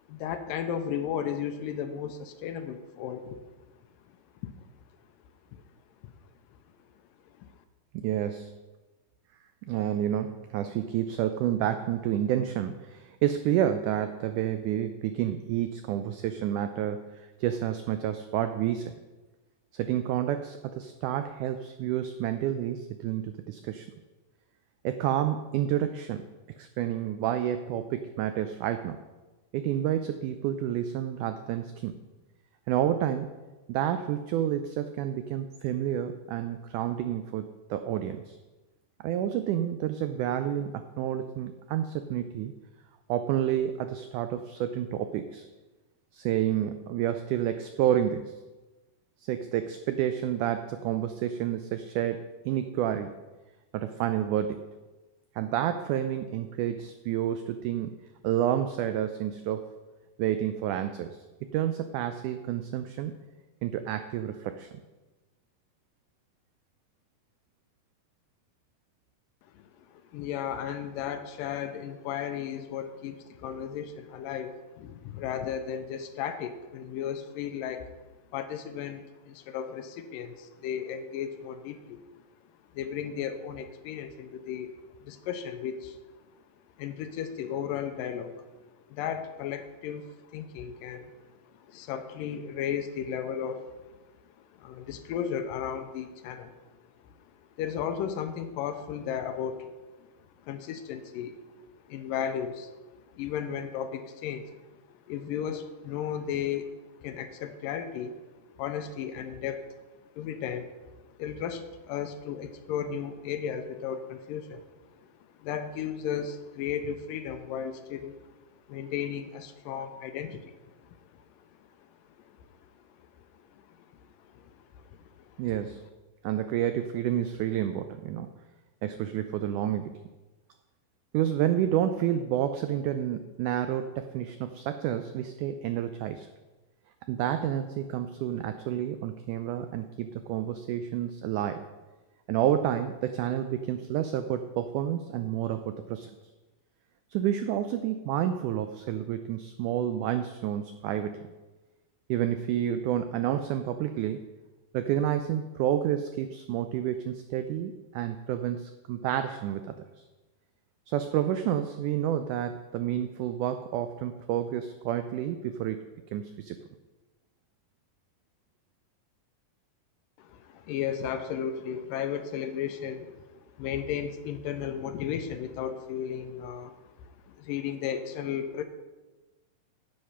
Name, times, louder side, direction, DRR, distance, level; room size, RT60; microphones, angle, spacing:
voice 1, 0.1-3.4 5.5-5.6 7.4-7.5 69.5-69.6 69.9-77.9 78.3-82.0 82.7-84.7 85.0-86.0 86.8-88.5 88.9-91.2 91.5-94.0 94.6-96.6 97.6-99.7 100.0-100.1 100.4-101.4 101.9-102.7 103.1-104.5 105.1-106.7 107.0-108.2 108.6-109.8 110.2-110.7 111.2-114.6 115.4-118.3 118.7-121.0 123.5-123.8 124.2-124.9 125.2-125.5 170.2-176.7 177.0-178.6, left 8 dB, 80° left, 9 dB, 2.2 m, -35 dB
voice 2, 7.9-8.5 9.6-17.2 17.4-19.0 19.7-23.9 24.8-26.2 26.6-29.0 29.5-32.0 32.7-33.3 33.7-38.4 39.0-42.5 43.1-45.5 46.1-48.3 49.2-53.2 53.7-54.7 55.4-57.9 58.2-59.7 60.2-61.2 61.5-63.1 63.6-64.7 125.4-125.8 126.2-128.3 128.8-130.0 131.1-136.3 137.1-141.6 142.3-146.1 147.1-151.2 152.1-154.3 154.7-159.7 160.9-165.8 166.1-166.6, right 11 dB, 85° right, 9 dB, 1.8 m, -29 dB
9.8 x 8.0 x 5.6 m, 1.2 s
omnidirectional pair, 4.1 m